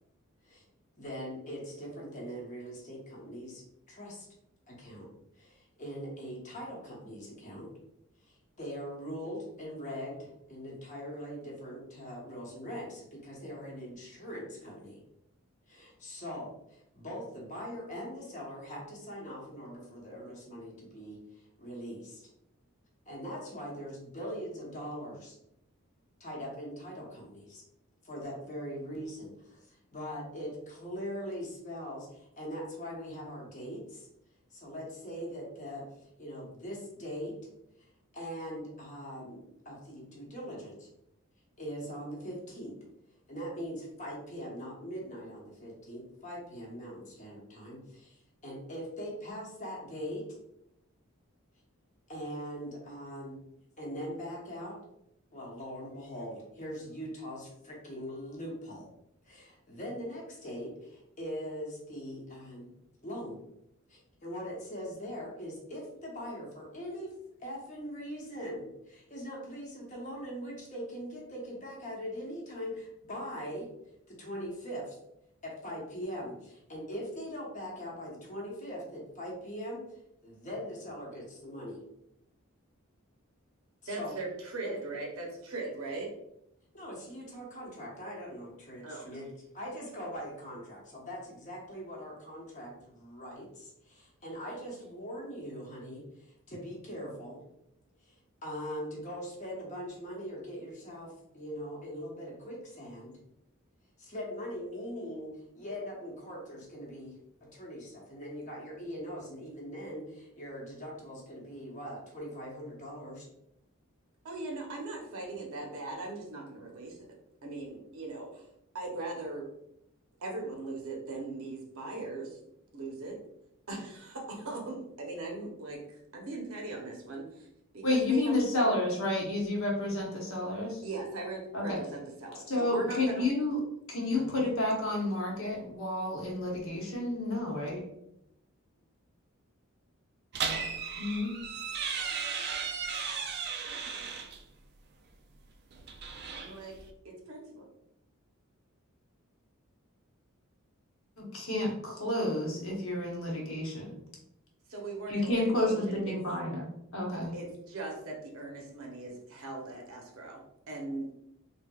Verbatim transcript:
then it's different than a real estate company's trust account. In a title company's account, they are ruled and regged in entirely different uh, rules and regs because they are an insurance company. So both the buyer and the seller have to sign off in order for the earnest money to be released. And that's why there's billions of dollars tied up in title companies for that very reason. But it clearly spells, and that's why we have our dates. So let's say that the, you know, this date and um, of the due diligence is on the fifteenth. And that means five p m, not midnight on the fifteenth, five p m Mountain Standard Time. And if they pass that date and, um, and then back out, well, lo and behold, here's Utah's freaking loophole. Then the next date is the um, loan. And what it says there is if the buyer, for any effing reason, is not pleased with the loan in which they can get, they can back out at any time by the twenty-fifth at five p m And if they don't back out by the twenty-fifth at five p m, then the seller gets the money. That's so, their T R I D, right? That's T R I D, right? No, it's a Utah contract. I don't know T R I D. Oh. It, I just go by the contract. So that's exactly what our contract writes. And I just warn you, honey, to be careful, um, to go spend a bunch of money or get yourself, you know, in a little bit of quicksand. Spend money meaning you end up in court, there's going to be attorney stuff, and then you got your E and O's, and even then your deductible is going to be, what, twenty-five hundred dollars. Oh yeah, no, I'm not fighting it that bad. I'm just not going to release it. I mean, you know, I'd rather everyone lose it than these buyers lose it. um, I mean, I'm like, I'm being petty on this one. Wait, you mean the sellers, right? You, you represent the sellers? Yes, I re okay. represent the sellers. So can gonna... you can you put it back on market while in litigation? No, right? Mm-hmm. You can't close if you're in litigation. So we weren't. You can't close with the new buyer. Okay. It's just that the earnest money is held at escrow, and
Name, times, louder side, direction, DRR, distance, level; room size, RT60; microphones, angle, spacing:
voice 1, 1.0-3.6 3.9-4.3 4.7-5.1 5.4-7.7 8.2-15.0 15.7-22.2 23.1-25.4 26.2-27.6 28.0-34.1 34.5-35.8 36.2-37.5 38.1-40.9 41.6-42.8 43.3-50.4 52.1-53.4 53.8-54.8 55.3-58.9 59.2-62.7 63.0-63.4 63.9-67.1 67.4-73.7 74.1-75.0 75.4-80.0 80.2-81.8 83.8-84.1 84.6-84.7 86.7-97.4 98.0-98.1 98.4-103.2 104.0-113.3, equal, 35° left, -2 dB, 0.8 m, -41 dB
voice 2, 83.9-86.1 88.8-89.1 114.2-117.0 117.4-118.5 118.7-119.5 120.2-122.4 122.7-123.2 123.7-125.8 126.1-127.5 127.7-128.7 130.8-133.3 134.1-134.3 146.3-146.8 147.0-147.7 154.7-156.1 157.3-161.2, right 2 dB, 70° right, 0 dB, 0.8 m, -39 dB
voice 3, 127.8-130.8 131.5-131.8 132.5-133.6 133.9-137.8 141.0-141.3 151.2-153.9 155.1-156.7 156.9-157.3, left 2 dB, 65° left, -2 dB, 0.9 m, -30 dB
sound 1, 140.3-144.4 145.7-146.9, right 6 dB, 45° right, 0.3 m, -35 dB
3.4 x 2.7 x 2.3 m, 0.79 s
head